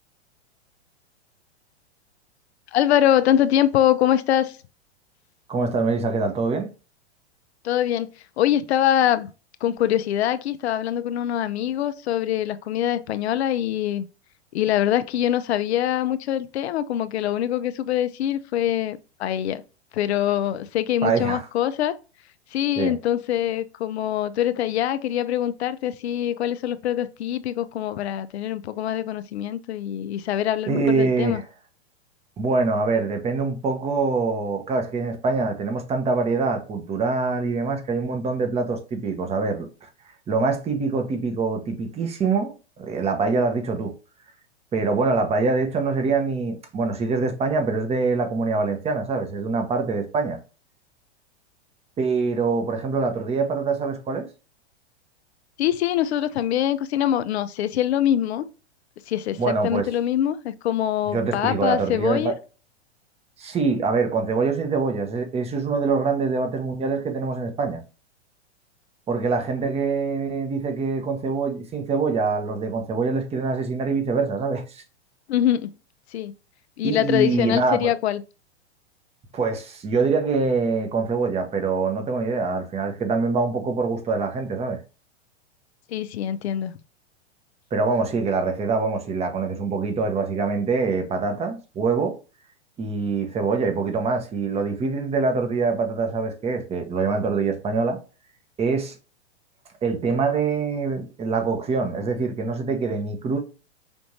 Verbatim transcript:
Álvaro, tanto tiempo, ¿cómo estás? ¿Cómo estás, Melissa? ¿Qué tal? ¿Todo bien? ¿Todo bien? Hoy estaba con curiosidad aquí, estaba hablando con unos amigos sobre las comidas españolas y, y la verdad es que yo no sabía mucho del tema, como que lo único que supe decir fue paella, pero sé que hay muchas más Paella. cosas. Sí, Sí. entonces como tú eres de allá, quería preguntarte así cuáles son los platos típicos como para tener un poco más de conocimiento y, y saber hablar mejor del Eh, tema. bueno, a ver, depende un poco. Claro, es que en España tenemos tanta variedad cultural y demás que hay un montón de platos típicos. A ver, lo más típico, típico, tipiquísimo, eh, la paella lo has dicho tú. Pero bueno, la paella de hecho no sería ni. Bueno, sí que es de España, pero es de la Comunidad Valenciana, ¿sabes? Es de una parte de España. Pero, por ejemplo, la tortilla de patatas, ¿sabes cuál es? Sí, sí, nosotros también cocinamos, no sé si es lo mismo, si es Bueno, exactamente lo pues mismo, es yo como te explico, la papa, tortilla de cebolla. patatas. Sí, a ver, con cebolla o sin cebollas. e- Eso es uno de los grandes debates mundiales que tenemos en España. Porque la gente que dice que con cebolla, sin cebolla, los de con cebolla les quieren asesinar y viceversa, ¿sabes? Ujú, sí. ¿Y la Y tradicional nada, pues, sería cuál? pues yo diría que con cebolla, pero no tengo ni idea. Al final es que también va un poco por gusto de la gente, ¿sabes? Sí, sí, entiendo. Pero vamos, sí, que la receta, vamos, si la conoces un poquito, es básicamente eh, patatas, huevo y cebolla y poquito más. Y lo difícil de la tortilla de patatas, ¿sabes qué es? Que lo llaman tortilla española, es el tema de la cocción, es decir, que no se te quede ni crudo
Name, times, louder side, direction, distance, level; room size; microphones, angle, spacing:
voice 1, 2.7-4.6 7.6-8.1 8.4-9.3 9.6-14.1 14.5-19.6 19.9-22.0 22.5-31.4 55.6-58.5 59.1-62.3 75.3-75.7 76.1-76.3 76.8-78.2 85.9-86.7, left 11 dB, 70° left, 0.5 m, -24 dB
voice 2, 5.5-6.7 21.0-21.4 22.8-22.9 30.7-31.4 32.4-39.9 40.3-44.0 44.7-50.4 52.0-54.3 59.4-59.9 61.1-62.3 63.4-67.8 69.1-74.8 76.8-77.9 79.3-84.8 87.7-92.2 92.8-98.0 98.6-99.0 99.8-103.4, right 4 dB, 20° right, 0.9 m, -24 dB
5.2 x 2.5 x 3.1 m
hypercardioid pair, 115°, 34 cm